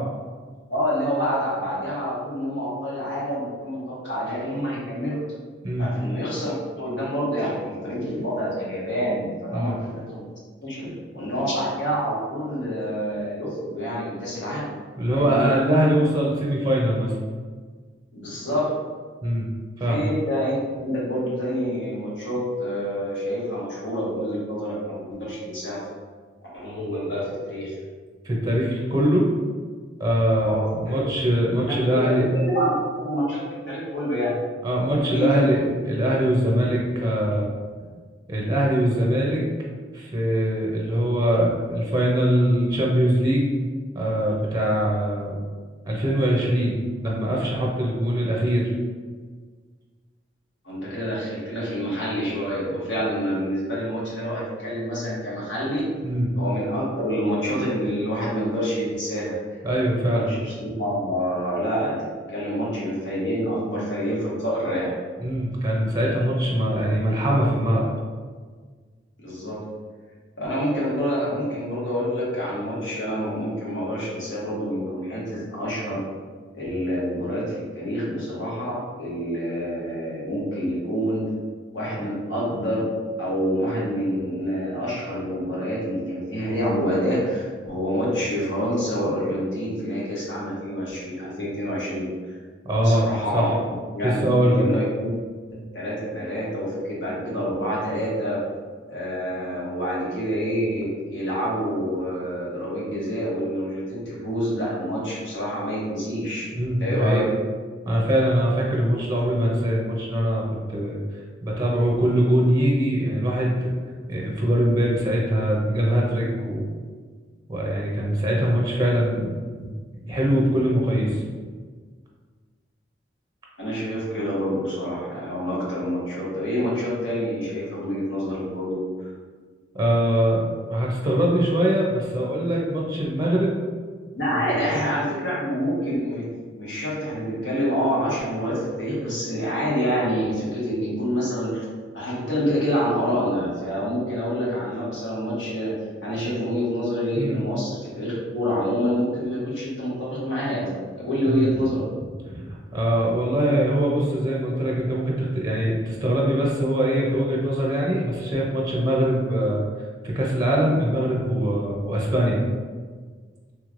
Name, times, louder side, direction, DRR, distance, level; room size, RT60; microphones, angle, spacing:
voice 1, 0.7-5.2 5.8-10.2 10.6-10.9 11.1-14.7 15.1-15.5 18.1-18.7 19.8-25.8 26.5-27.7 30.4-31.0 31.6-34.3 35.1-35.6 50.6-55.9 56.4-59.6 60.1-64.9 69.2-69.6 70.4-76.0 76.5-81.3 81.7-82.9 83.2-92.1 92.8-95.1 95.5-98.4 98.9-106.5 106.8-107.3 123.6-129.1 134.1-136.2 136.6-141.6 141.9-145.7 146.0-151.8, equal, 90° left, -7 dB, 1.3 m, -27 dB
voice 2, 15.0-17.1 19.2-19.5 19.8-20.1 28.2-29.3 30.0-32.2 34.6-37.5 38.3-39.4 39.9-43.5 43.9-45.4 45.9-46.8 47.0-48.7 56.0-56.3 59.6-60.3 65.2-67.9 92.7-93.5 94.0-94.6 106.5-107.3 107.9-111.0 111.4-113.8 114.1-116.7 117.5-119.3 119.6-119.7 120.0-121.2 129.7-133.5 134.4-134.7 147.1-147.4 151.3-151.5 152.3-159.6 160.0-162.4, equal, 20° right, -3 dB, 0.5 m, -22 dB
3.2 x 3.1 x 2.5 m, 1.5 s
head